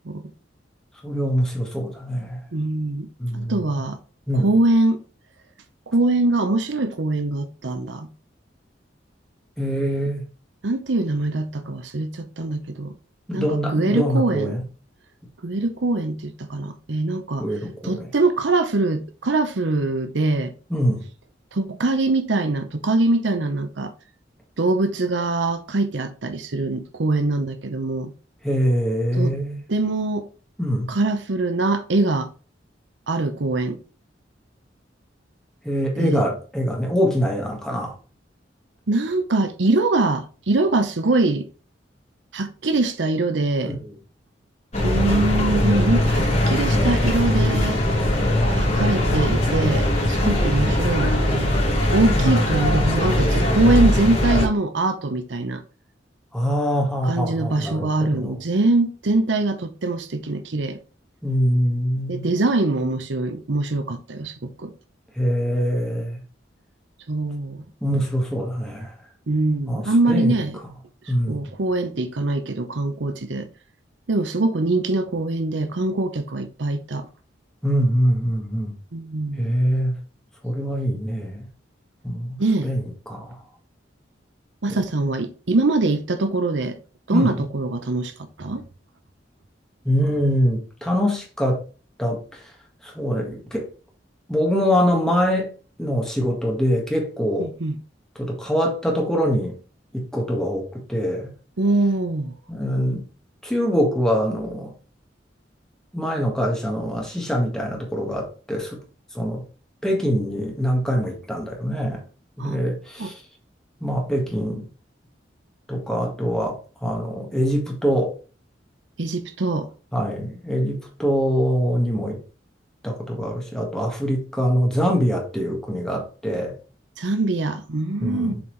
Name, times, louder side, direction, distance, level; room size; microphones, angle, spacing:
voice 1, 1.0-2.4 3.2-3.6 4.3-4.5 9.6-10.2 13.3-14.6 17.4-18.1 20.7-21.1 28.4-29.6 30.6-30.9 35.6-37.9 43.6-43.8 52.2-52.3 56.3-58.3 61.2-62.3 65.2-66.2 67.8-68.9 69.7-70.3 71.1-71.4 77.6-78.8 79.4-80.0 80.4-81.5 82.0-83.4 84.7-85.1 87.1-87.3 89.9-91.6 92.0-92.4 92.8-93.7 94.3-95.5 95.8-97.5 98.2-99.6 99.9-101.3 102.5-103.0 103.4-104.7 105.9-108.8 109.2-109.4 109.8-112.0 112.4-113.1 113.8-114.7 115.7-118.1 119.9-122.2 122.8-126.5 128.0-128.4, equal, 5° left, 1.7 m, -24 dB
voice 2, 2.5-3.1 3.3-4.0 4.4-5.0 5.9-8.1 10.6-12.9 13.3-14.6 15.4-17.5 17.8-20.5 21.5-23.9 24.6-28.1 29.2-29.4 29.7-30.2 30.9-32.3 33.1-33.8 36.0-36.3 38.9-41.5 42.3-43.8 44.8-47.8 48.5-51.6 51.9-55.6 57.0-60.8 62.1-64.7 67.1-67.6 69.3-70.6 71.3-73.5 74.1-77.1 78.9-79.5 82.4-82.7 84.6-86.8 87.1-88.6 97.4-97.8 101.6-102.3 112.4-112.6 113.0-113.1 119.0-119.7 127.0-128.4, right 2 dB, 80° right, 0.8 m, -23 dB
sound 1, 44.7-54.5, left 1 dB, 40° left, 2.6 m, -20 dB
7.2 x 4.4 x 3.2 m
head